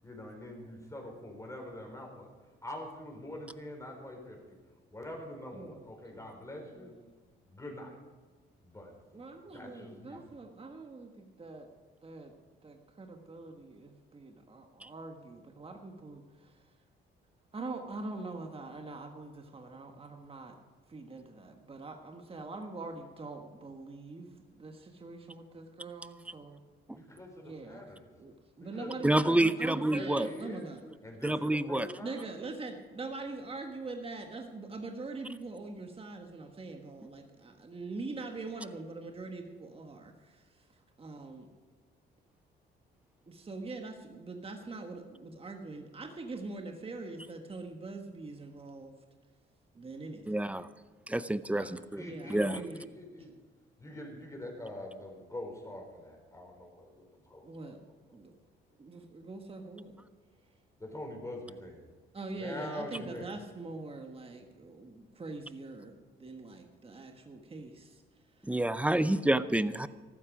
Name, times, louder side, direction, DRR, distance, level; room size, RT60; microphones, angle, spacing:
voice 1, 0.0-4.6 4.9-6.9 7.5-8.0 8.6-10.3 26.9-28.1 28.6-30.7 31.0-32.3 51.9-53.3 53.8-57.8 58.1-58.2 60.8-61.8 62.3-63.3, left 1 dB, 15° left, 2 dB, 4.3 m, -45 dB
voice 2, 9.1-11.7 12.0-12.3 12.6-16.6 17.5-20.5 20.9-24.3 24.5-26.7 27.4-27.9 28.2-30.8 32.0-40.4 41.0-41.5 43.3-48.9 49.7-50.4 51.5-51.7 52.0-52.8 57.4-57.8 58.1-58.3 58.8-59.9 62.1-65.9 66.2-68.0 68.8-69.2, right 3 dB, 30° right, 4 dB, 1.5 m, -43 dB
voice 3, 29.0-30.3 31.2-31.9 50.3-50.7 51.1-52.0 52.3-52.6 68.4-69.9, right 1 dB, 5° right, 14 dB, 0.6 m, -28 dB
14.5 x 12.5 x 5.1 m, 1.4 s
cardioid pair, 85°, 20 cm